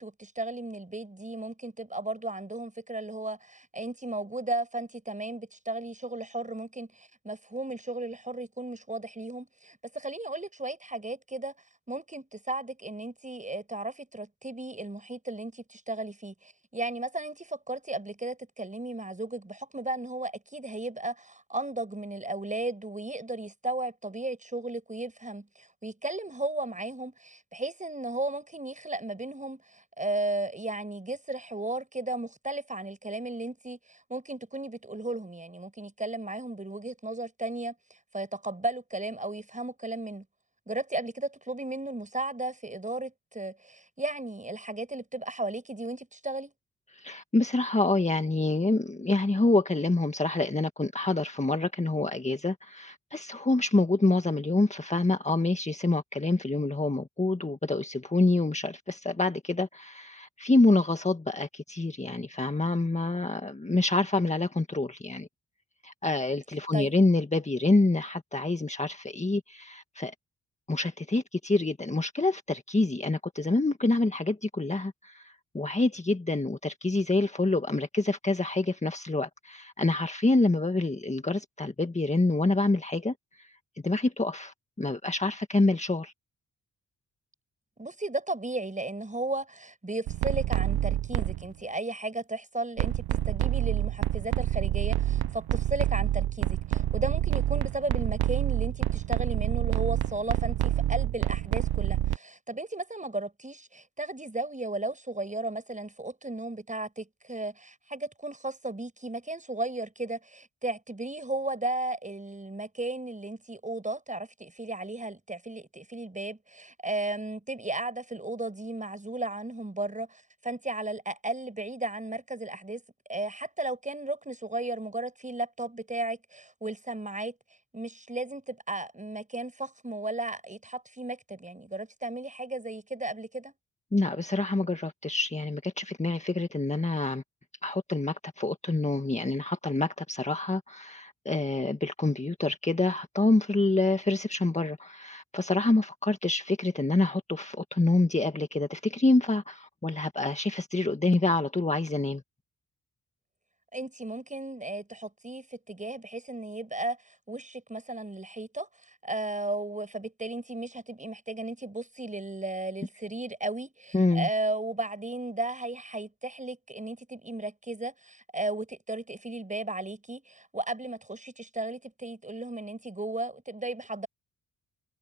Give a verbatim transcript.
وبتشتغلي من البيت دي ممكن تبقى برضه عندهم فكرة اللي هو أنتِ موجودة فأنتِ تمام بتشتغلي شغل حُر، ممكن مفهوم الشغل الحُر يكون مش واضح ليهم. بس خلّيني أقول لِك شوية حاجات كده ممكن تساعدِك إن أنتِ آآ تعرفي ترتّبي المحيط اللي أنتِ بتشتغلي فيه. يعني مثلًا أنتِ فكّرتِ قبل كده تتكلّمي مع زوجِك بحُكم بقى إن هو أكيد هيبقى أنضج من الأولاد ويقدر يستوعب طبيعة شغلِك ويفهم ويتكلّم هو معاهم، بحيث إن هو ممكن يخلق ما بينهم آآ يعني جسر حوار كده مختلف عن الكلام اللي أنتِ ممكن تكوني بتقوليه لهم، يعني ممكن يتكلّم معاهم من وجهة نظر تانية فيتقبّلوا الكلام أو يفهموا الكلام منّه. جرّبتِ قبل كده تطلبي منّه المساعدة في إدارة آه، يعني الحاجات اللي بتبقى حواليكِ دي وأنتِ بتشتغلي؟ بصراحة آه، يعني يعني هو كلّمهم صراحة لإن أنا كنت حَضَر في مرّة كان هو إجازة، بس هو مش موجود معظم اليوم، ففاهمة، آه ماشي سمعوا الكلام في اليوم اللي هو موجود وبدأوا يسيبوني ومش عارف بس بعد كده في مناغصات بقى كتير يعني فاهمة، ما مش عارفة أعمل عليها control يعني. آآ التليفون طيب يرن، الباب يرن، حد عايز مش عارفة إيه، فمشتتات كتير جدًا. المشكلة في تركيزي، أنا كنت زمان ممكن أعمل الحاجات دي كلّها وعادي جدًا وتركيزي زي الفل وأبقى مركّزة في كذا حاجة في نفس الوقت. أنا حرفيًا لمّا باب ال الجرس بتاع الباب بيرن وأنا باعمل حاجة، دماغي بتُقف، ما بابقاش عارفة أكمّل شغل. بُصّي، ده طبيعي، لإن هو بيفصلِك عن تركيزِك، أنتِ أي حاجة تحصل أنتِ بتستجيبي للمحفزات الخارجية، فبتفصلِك عن تركيزِك، وده ممكن يكون بسبب المكان اللي أنتِ بتشتغلي منه اللي هو الصالة، فأنتِ في قلب الأحداث كلها. طَب أنتِ مثلًا ما جربتيش تاخدي زاوية ولو صغيرة مثلًا في أوضة النوم بتاعتِك، آه، حاجة تكون خاصة بيكِ، مكان صغير كده تعتبريه هو ده المكان اللي أنتِ أوضة تعرفي تقفلي عليها تقفلي تقفلي الباب، آمم، تبقي قاعدة في الأوضة دي معزولة عنهم برّه، فأنتِ على الأقل بعيدة عن مركز الأحداث، آآ، حتى لو كان رُكن صغير مجرد فيه اللابتوب بتاعِك والسماعات، مش لازم تبقى مكان فخم ولا يتحط فيه مكتب يعني، جربتِ تعملي حاجة زي كده قبل كده؟ لأ بصراحة ما جرّبتش، يعني ما جاتش في دماغي فكرة إن أنا أحُط المكتب في أوضة النوم، يعني أنا حاطة المكتب صراحة آآ بالكمبيوتر كده حاطاهم في ال في الreception برّه. فصراحة ما فكّرتش في فكرة إن أنا أحُطّه في أوضة النوم دي قبل كده، تفتكري ينفع والّا هابقى شايفة السرير قدّامي بقى على طول وعايزة أنام؟ أنتِ ممكن آآ تحطّيه في اتجاه بحيث إن يبقى وشِّك مثلًا للحيطة، آآ و فبالتالي أنتِ مش هتبقي محتاجة إن أنتِ تبُصّي لل للسرير أوي، إمم. آآ وبعدين ده هي هيتيح لِك إن أنتِ تبقي مركّزة، آآ وتقدري تقفلي الباب عليكِ، وقبل ما تخشّي تشتغلي تبتدي تقولي لهم إن أنتِ جوّه وتبدئي محضّرة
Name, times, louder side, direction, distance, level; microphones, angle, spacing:
voice 1, 0.0-11.5 11.9-37.7 38.1-40.2 40.7-46.5 66.7-66.9 87.8-122.8 123.1-127.3 127.7-133.5 153.7-158.7 159.0-174.1, right 2 dB, 20° right, 6.2 m, -35 dB
voice 2, 46.9-65.3 65.8-70.1 70.7-83.5 83.8-86.1 133.9-137.2 137.6-152.2 163.9-164.3, left 2 dB, 20° left, 1.6 m, -27 dB
sound 1, 90.1-91.5 92.8-102.2, right 13 dB, 90° right, 0.9 m, -27 dB
cardioid pair, 65°, 37 cm